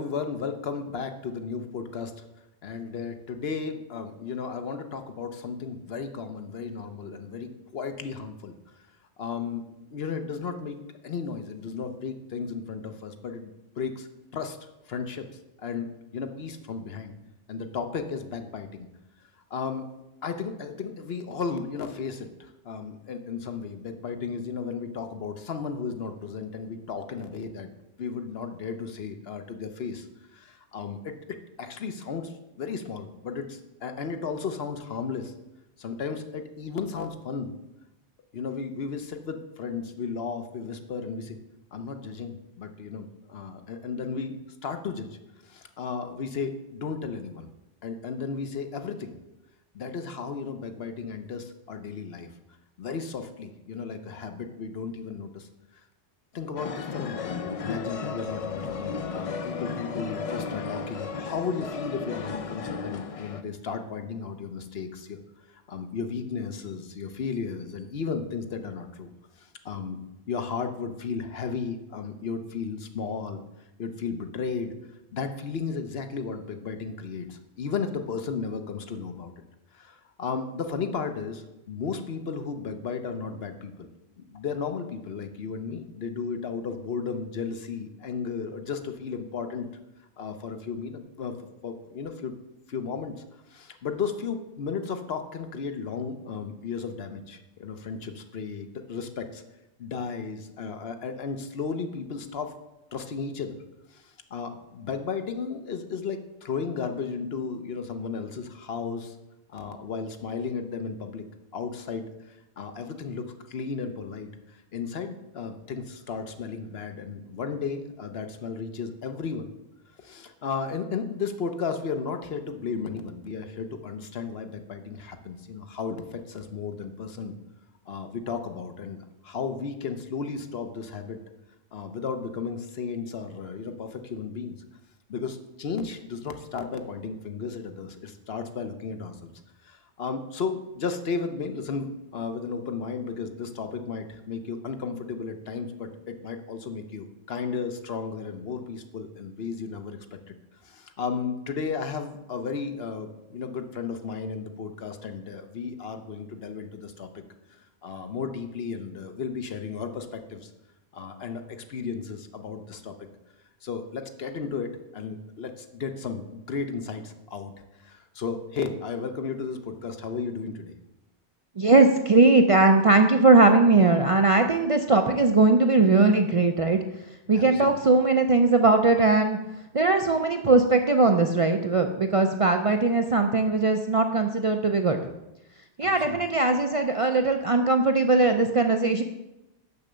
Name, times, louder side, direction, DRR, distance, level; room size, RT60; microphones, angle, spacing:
voice 1, 0.0-2.2 2.6-8.5 9.2-10.8 11.0-14.6 14.8-15.3 15.6-17.1 17.5-18.9 19.5-19.9 20.2-27.7 28.0-30.1 30.3-31.1 31.6-35.3 35.8-37.5 38.3-41.4 41.7-45.2 45.4-47.5 47.8-49.1 49.7-52.3 52.8-55.5 56.3-65.2 65.5-69.1 69.4-70.0 70.3-73.4 73.8-74.7 75.1-79.4 79.7-83.9 84.2-89.7 90.2-91.4 91.6-92.3 92.7-93.2 93.5-99.4 99.8-102.5 102.9-103.6 103.9-109.2 109.5-111.2 111.5-119.5 120.0-127.3 127.9-131.2 131.7-134.6 135.1-139.3 139.6-150.0 150.3-150.4 150.6-157.2 157.5-160.5 160.9-162.9 163.6-167.5 167.8-170.7 177.3-177.8 185.8-186.2, left 5 dB, 65° left, 7 dB, 1.0 m, -34 dB
sound 1, 56.6-63.4, left 5 dB, 45° left, 0.4 m, -34 dB
voice 2, 171.6-176.8 177.3-179.4 179.7-185.0 185.8-189.0, right 3 dB, 45° right, 5 dB, 0.5 m, -20 dB
6.9 x 6.2 x 6.8 m, 0.92 s
omnidirectional pair, 1.1 m